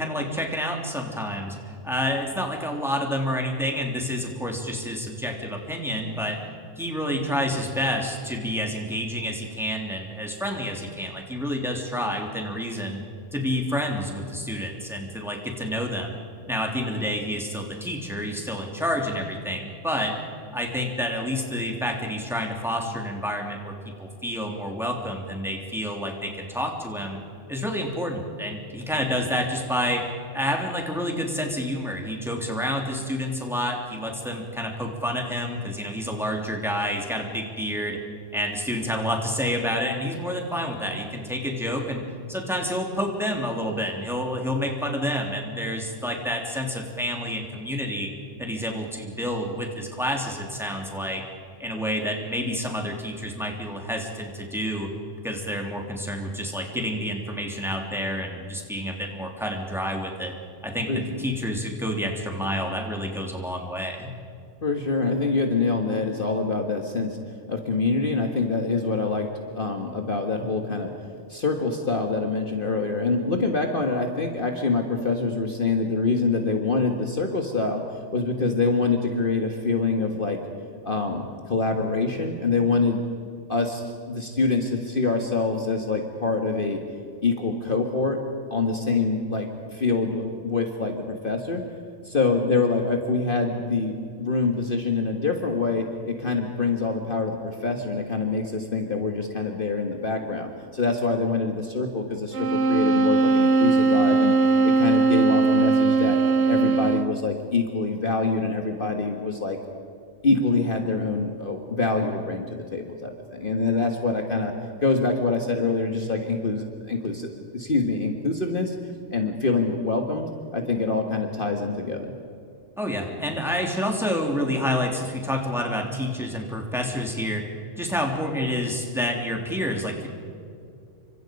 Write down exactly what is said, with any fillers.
kind of like checking out sometimes. Uh, it's not like a lot of them or anything, and this is, of course, just his subjective opinion, but he really tries his best to be as engaging as he can and as friendly as he can. Like, he really does try, within reason, to be friends with the students and to, like, get to know them. Now, at the end of the day, he is still the teacher, he's still in charge and everything, but I think that at least the fact that he's trying to foster an environment where people feel more welcomed and they feel like they can talk to him is really important. And he kind of does that just by having like a really good sense of humor. He jokes around with his students a lot. He lets them kind of poke fun at him because, you know, he's a larger guy, he's got a big beard, and the students have a lot to say about it, and he's more than fine with that. He can take a joke, and sometimes he'll poke them a little bit, and he'll he'll make fun of them, and there's like that sense of family and community that he's able to build with his classes, it sounds like, in a way that maybe some other teachers might be a little hesitant to do because they're more concerned with just like getting the information out there and just being a bit more cut and dry with it. I think that the teachers who go the extra mile, that really goes a long way. For sure, and I think you hit the nail on the head. It's all about that sense of community, and I think that is what I liked um, about that whole kind of circle style that I mentioned earlier. And looking back on it, I think actually my professors were saying that the reason that they wanted the circle style was because they wanted to create a feeling of like um, collaboration, and they wanted us, the students, to see ourselves as like part of a equal cohort on the same like field with like the professor. So they were like, if we had the room positioned in a different way, it kind of brings all the power to the professor, and it kind of makes us think that we're just kind of there in the background. So that's why they went into the circle, because the circle created more of like an inclusive vibe, and it kind of gave off a message that everybody was like equally valued, and everybody was like equally had their own oh, value to bring to the table, type of thing. And then that's what I kind of goes back to what I said earlier, just like inclusive, inclusive, excuse me, inclusiveness and feeling welcomed. I think it all kind of ties in together. Oh yeah, and I should also really highlight, since we talked a lot about teachers and professors here, just how important it is that your peers, like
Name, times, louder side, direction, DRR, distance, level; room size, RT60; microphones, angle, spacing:
voice 1, 0.0-1.5 1.8-6.4 6.8-13.0 13.3-16.2 16.5-20.1 20.5-23.7 24.0-27.2 27.5-30.0 30.3-38.0 38.3-42.0 42.3-48.1 48.4-51.2 51.6-54.9 55.2-60.3 60.6-60.9 61.2-64.1 122.8-127.4 127.8-130.1, equal, ahead, 1 dB, 3.4 m, -29 dB
voice 2, 60.9-61.2 64.6-67.2 67.5-70.9 71.3-77.8 78.1-80.4 80.8-83.0 83.5-86.8 87.2-88.2 88.5-91.6 92.0-106.2 106.4-109.6 110.2-114.5 114.8-118.7 119.1-122.1, left 3 dB, 45° left, 3 dB, 1.8 m, -25 dB
sound 1, 102.3-107.2, right 4 dB, 65° right, 1.2 m, -20 dB
29.0 x 25.5 x 5.4 m, 2.5 s
omnidirectional pair, 1.3 m